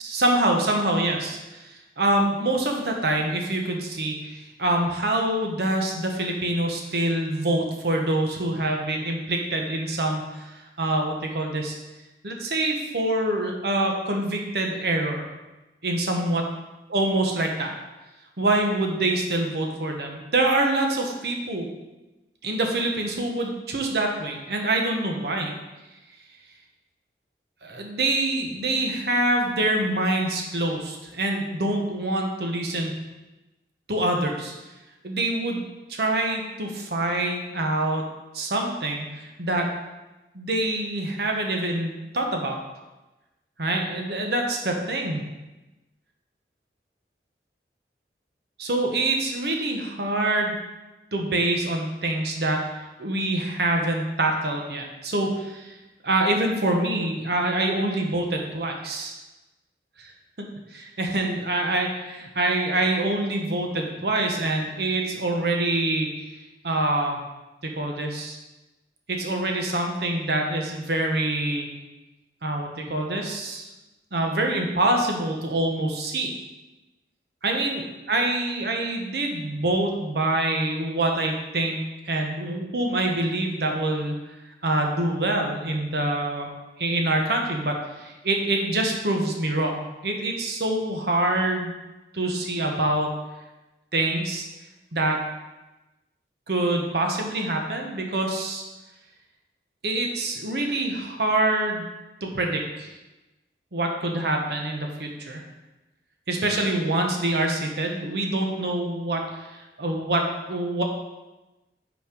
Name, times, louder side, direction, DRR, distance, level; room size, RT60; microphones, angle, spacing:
voice 1, 0.0-1.6 2.0-11.8 12.2-15.3 15.8-16.4 16.9-17.7 18.4-21.7 22.4-25.5 27.6-32.9 33.9-34.5 35.0-35.6 35.9-38.0 38.3-39.7 40.3-42.6 43.6-45.3 48.6-50.6 51.1-52.6 53.0-55.7 56.0-59.2 60.0-60.1 60.4-66.1 66.6-67.2 67.6-68.4 69.1-71.7 72.4-73.7 74.1-76.3 77.4-84.2 84.6-86.5 86.8-91.7 92.1-93.2 93.9-94.5 94.9-95.2 96.5-98.6 99.8-101.9 102.2-102.9 103.7-105.4 106.3-109.2 109.5-110.8, right 1 dB, 65° right, 2 dB, 1.0 m, -25 dB
5.6 x 4.2 x 5.1 m, 1.1 s
head